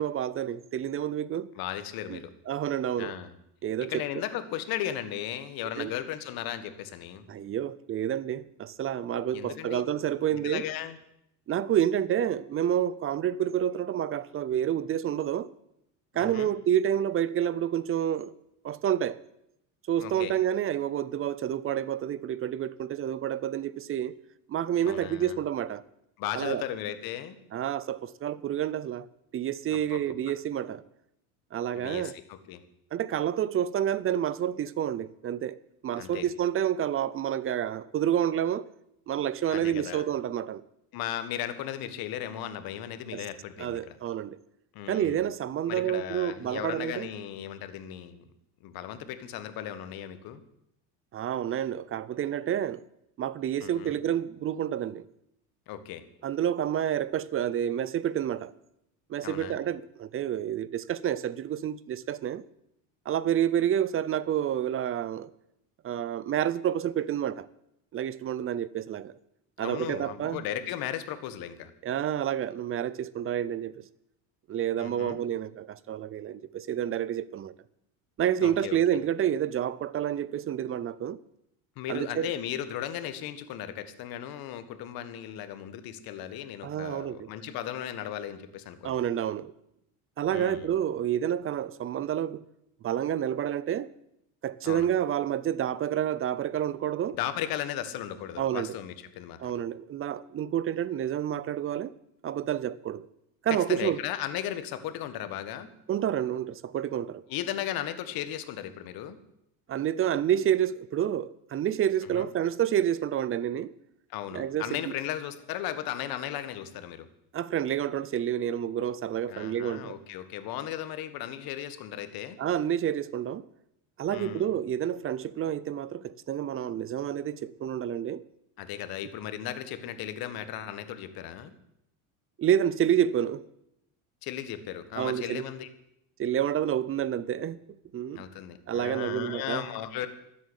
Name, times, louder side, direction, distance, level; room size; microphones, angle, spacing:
voice 1, 0.0-1.5 2.1-2.2 2.5-3.2 3.6-4.0 5.8-5.9 7.3-10.6 11.5-15.5 16.1-18.3 18.6-19.2 19.9-24.2 24.5-25.8 26.3-26.6 27.5-29.1 29.3-30.8 31.5-32.1 32.9-35.6 35.8-38.7 39.1-40.6 43.1-43.2 43.6-44.4 44.9-47.1 51.1-52.8 53.2-55.1 56.2-58.5 59.1-62.4 63.1-65.3 65.8-67.5 67.9-69.1 69.6-70.4 71.8-73.7 74.5-77.5 78.2-81.2 81.9-82.3 86.6-87.3 88.8-89.5 90.2-92.4 92.8-93.9 94.4-97.2 98.4-98.8 99.4-101.9 102.2-103.1 103.4-104.0 105.9-107.2 109.7-113.7 114.3-114.9 117.3-120.0 122.4-123.5 124.0-128.2 132.4-133.4 135.0-135.4 136.2-137.6 137.9-138.2 138.7-139.6, right 10 dB, 30° right, 0.7 m, -29 dB
voice 2, 1.6-2.3 3.0-3.3 3.9-7.3 9.3-9.8 10.3-11.0 16.2-16.5 20.0-20.3 24.9-25.4 26.2-27.4 29.7-30.0 31.8-32.6 36.0-36.3 39.5-40.0 40.9-44.0 44.7-45.2 45.7-48.2 48.6-50.4 53.6-54.0 55.7-56.0 59.2-59.6 69.6-71.7 74.8-75.2 78.4-78.8 81.8-89.0 90.3-90.7 94.6-94.9 97.2-99.5 103.5-105.7 107.3-109.2 112.1-112.3 114.1-117.1 119.3-122.4 124.1-124.5 128.6-131.5 134.2-135.7 138.1-140.1, left 11 dB, 60° left, 1.8 m, -36 dB
13.0 x 8.5 x 10.0 m
supercardioid pair, 120°, 40 cm